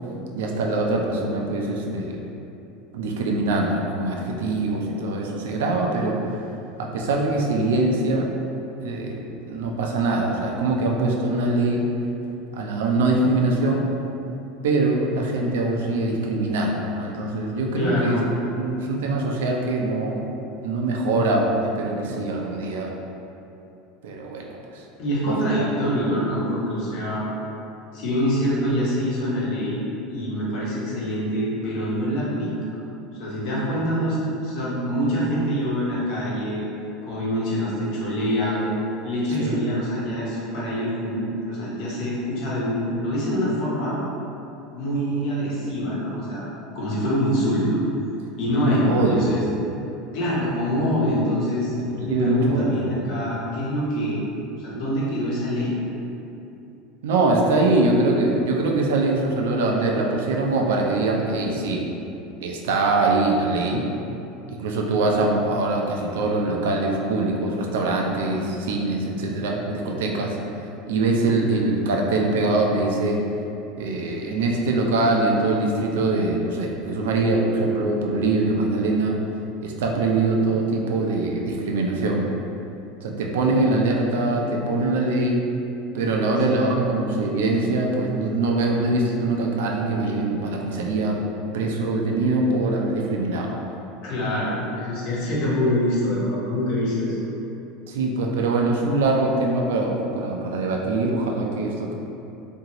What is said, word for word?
y hasta la otra persona, pues, este, discriminarnos, ¿no? Con adjetivos y todo eso. Se graba, pero a pesar de que se evidencia, eh, no pasa nada. O sea, es como que han puesto una ley a la no discriminación, pero la gente aún sigue discriminando, ¿no? Entonces, yo creo que es Claro. un, es un tema social que no, no mejora, o espero que sí algún día, pero bueno, pues Y es contradictorio, ¿no? ¿no? Porque, o sea, si bien es cierto, ya se hizo la ley y me parece excelente, pero no la aplican. O sea, si te das cuenta, no es, o sea, mucha gente yo veo en la calle, como bien mencionaste, cholean. El hecho de sí, cholear, o sea, ya es para ellos, mm, o sea, ya se escucha de un, lo dicen de una forma muy agresiva, ¿no? O sea, como si fuera un insulto. Y no es, con ¿no? odio, Entonces, claro, con odio. Entonces, le sí, con pregunto odio. también acá, ¿qué es lo que, o sea, dónde quedó esa ley? No, está ahí, yo creo que, yo creo que esa ley solo la, la- la pusieron como para que digan, hey, sí, está ahí la ley. Incluso tú vas a ahora a casi todos los locales públicos, restaurantes, cines, etcétera, discotecas, y ves el, el cartel pegado que dice, eh, en este local y en todo el distrito de, no sé, Jesús María, por ejemplo, Torrillo, Magdalena, está prohibido todo tipo de discriminación. O sea, te ponen en alerta, te ponen la ley, pero a la hora de la hora, cuando se evidencia, pues no, no veo, no he visto nunca a alguien que vaya a la comisaría preso o detenido por haber discriminado. Claro, eso sí, así tampoco he visto, de verdad, nunca he visto eso. Sí, pues, pero bueno, es un largo tema para, para, para debatir. Ojalá que esto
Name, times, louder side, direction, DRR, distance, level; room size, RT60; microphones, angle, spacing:
voice 1, 0.3-2.3 2.9-6.2 6.8-8.3 8.8-11.8 12.5-13.9 14.6-18.2 18.6-20.3 20.6-22.9 24.0-24.8 25.3-25.4 39.4-39.6 48.6-49.3 51.8-52.8 57.0-61.9 62.4-63.8 64.5-70.4 70.9-73.2 73.8-79.2 79.6-82.3 83.0-85.4 85.9-91.2 91.5-93.6 97.9-101.9, right 2 dB, 85° right, 0 dB, 0.4 m, -23 dB
voice 2, 17.8-18.2 25.0-27.2 27.9-29.8 30.1-32.5 33.2-34.2 34.4-36.6 37.0-38.7 39.0-44.0 44.7-46.5 46.7-47.8 48.4-49.4 50.1-51.7 52.0-54.2 54.6-55.7 86.0-86.7 94.0-97.1, equal, 65° left, -7 dB, 1.0 m, -25 dB
2.7 x 2.5 x 2.9 m, 2.9 s
supercardioid pair, 120°, 0 cm